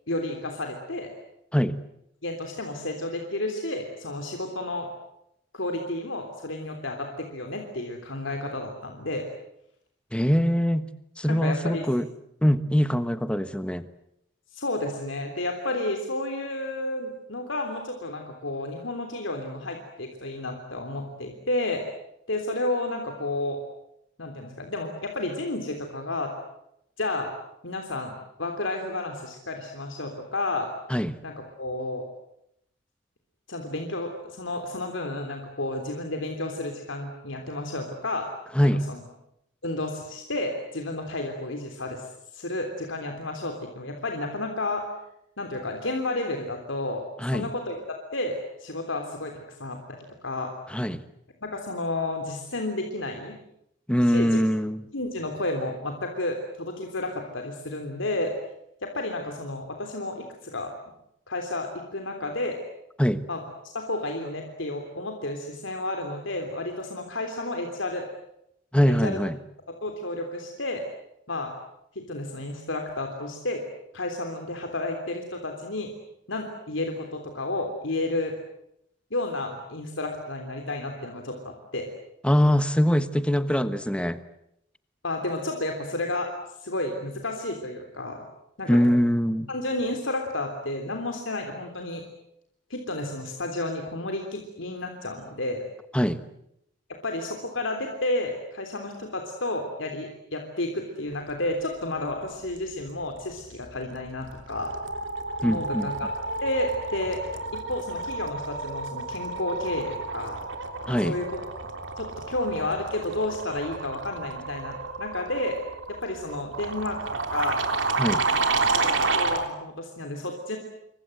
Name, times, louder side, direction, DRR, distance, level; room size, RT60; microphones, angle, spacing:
voice 1, 0.1-1.1 2.2-4.9 5.5-9.2 11.3-11.9 14.5-21.8 22.3-23.6 24.2-26.3 27.0-27.3 27.6-30.7 31.2-32.0 33.5-38.3 38.9-39.0 39.6-42.0 42.3-44.9 45.4-47.9 48.1-50.5 51.4-53.4 54.1-54.4 54.9-58.3 58.8-60.7 61.3-62.6 63.3-63.4 63.7-68.1 68.9-69.2 69.8-70.8 71.3-71.5 72.0-73.6 73.9-75.9 76.3-78.3 79.1-81.9 85.0-86.3 86.6-88.2 88.6-88.8 89.5-92.0 92.7-95.6 96.9-104.7 105.4-106.1 106.4-107.2 107.5-110.4 111.0-111.5 112.0-115.6 115.9-117.6 118.3-120.6, left 2 dB, 85° left, 4 dB, 3.4 m, -31 dB
voice 2, 10.1-10.8 11.2-12.1 12.4-13.8 30.9-31.2 38.5-38.8 47.2-47.5 50.7-51.0 53.9-54.8 63.0-63.2 68.7-69.4 82.2-84.2 88.7-89.5 95.9-96.2 105.4-105.9 110.9-111.2 118.0-118.2, equal, 5° left, 12 dB, 1.2 m, -23 dB
sound 1, 103.6-104.0 104.2-119.5, right 3 dB, 75° right, 3.4 m, -30 dB
28.0 x 24.0 x 7.9 m, 0.78 s
head